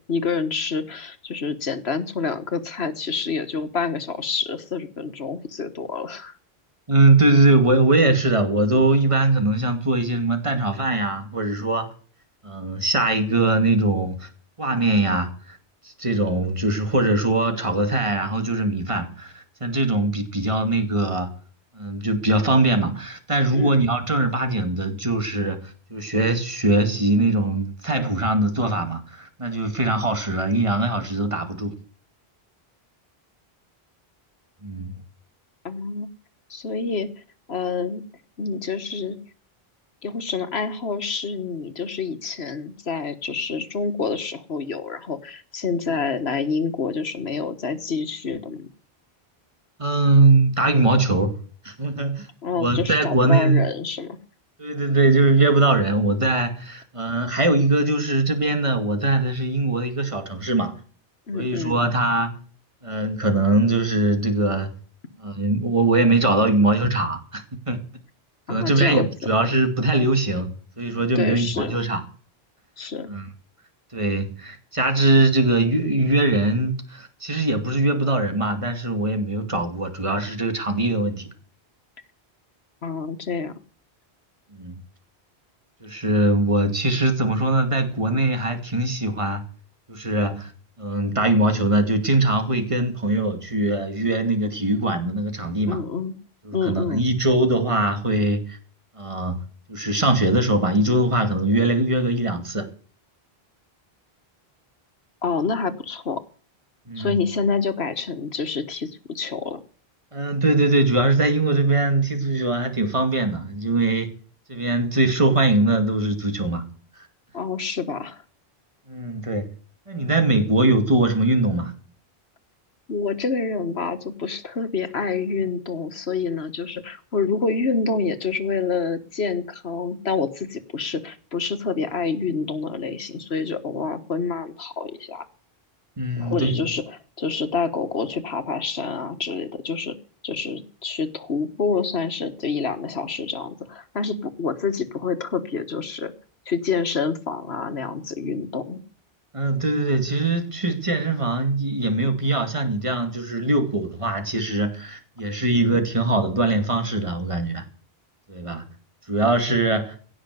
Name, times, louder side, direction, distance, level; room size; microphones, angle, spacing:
voice 1, 0.1-6.3 23.5-23.8 35.6-36.1 36.5-37.1 37.5-38.0 38.4-39.2 40.0-48.7 52.4-54.2 61.3-61.8 68.5-69.1 71.2-71.8 72.8-73.1 82.8-83.6 95.7-96.1 96.5-97.0 105.2-106.2 107.0-109.6 117.3-118.2 122.9-135.3 136.2-140.0 140.2-146.1 146.5-148.8, left 5 dB, 80° left, 1.7 m, -27 dB
voice 2, 6.9-11.9 12.4-14.3 14.6-15.6 15.8-21.3 21.8-31.7 34.6-34.9 49.8-51.4 51.6-52.3 52.5-53.7 54.6-60.8 61.3-62.4 62.8-64.7 65.2-67.8 68.5-70.5 70.8-72.0 73.1-73.3 73.9-81.3 84.5-84.8 85.8-89.4 89.9-90.5 90.8-95.8 96.5-98.6 99.0-99.4 99.7-102.7 106.9-107.2 110.1-114.1 114.5-116.7 118.9-119.5 119.9-121.7 136.0-136.7 149.3-157.6 158.3-158.7 159.1-160.0, right 2 dB, 30° right, 2.4 m, -21 dB
16.5 x 6.3 x 9.4 m
omnidirectional pair, 1.1 m